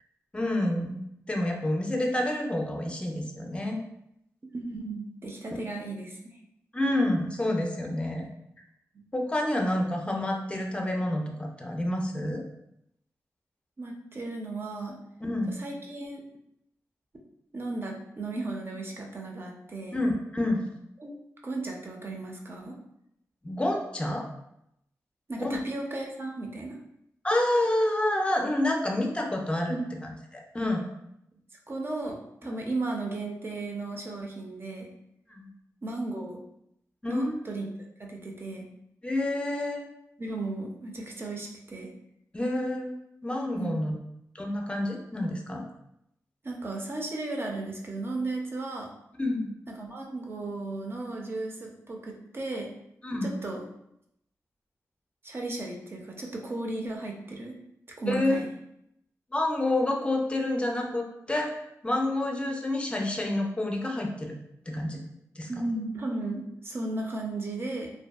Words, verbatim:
うん。でもやっぱお店で食べる方が美味しいですよね。うん。出来たてがいいですね。うん、そうですよね。他にはなんかハマってる食べ物とかってあります？待ってるのは、うん、最近飲んだ飲み物で美味しかったのがあって、うん、うん。ゴンチャってわかりますか？ゴンチャ？なんかゴン、タピオカ屋さんみたいな。あーあー、あーうん、なんか見たことあるって感じで。うん。そこの多分今の限定の商品で、マンゴーのうん。ドリンクが出てて、へえ、それがもうめちゃくちゃ美味しくて、へえ、マンゴーのどんな感じなんですか？なんかさん種類ぐらいあるんですけど、飲んだやつは、うん、なんかマンゴーのジュースっぽくって、うん。ちょっとシャリシャリっていうか、ちょっと氷が入ってる。えー、細かい。マンゴーが凍ってるんじゃなくって、マンゴージュースにシャリシャリの氷が入ってるって感じですか？うん、多分、そんな感じで、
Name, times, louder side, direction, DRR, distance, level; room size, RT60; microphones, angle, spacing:
voice 1, 0.3-1.0 1.3-3.8 6.7-8.2 9.1-12.4 15.2-15.6 19.9-20.7 23.4-24.2 25.4-25.6 27.2-29.8 30.3-30.8 35.3-35.5 37.0-37.3 39.0-39.9 42.3-42.9 43.2-43.9 44.3-45.6 49.2-49.5 53.0-53.3 58.1-58.4 59.3-61.5 61.8-64.3 64.7-65.0 65.4-65.6, left 1 dB, 20° left, 1 dB, 0.5 m, -28 dB
voice 2, 4.5-6.2 8.9-9.0 13.8-15.0 15.6-16.2 17.5-20.0 21.0-21.1 21.4-22.8 25.3-26.8 29.7-29.9 31.7-34.9 35.8-36.4 37.1-37.7 38.0-38.7 40.2-41.9 43.5-43.8 46.4-48.9 49.7-52.7 53.2-53.6 55.2-57.6 58.0-58.5 65.5-67.9, right 2 dB, 40° right, 0 dB, 0.5 m, -35 dB
2.6 x 2.3 x 2.3 m, 0.79 s
cardioid pair, 70°, 6 cm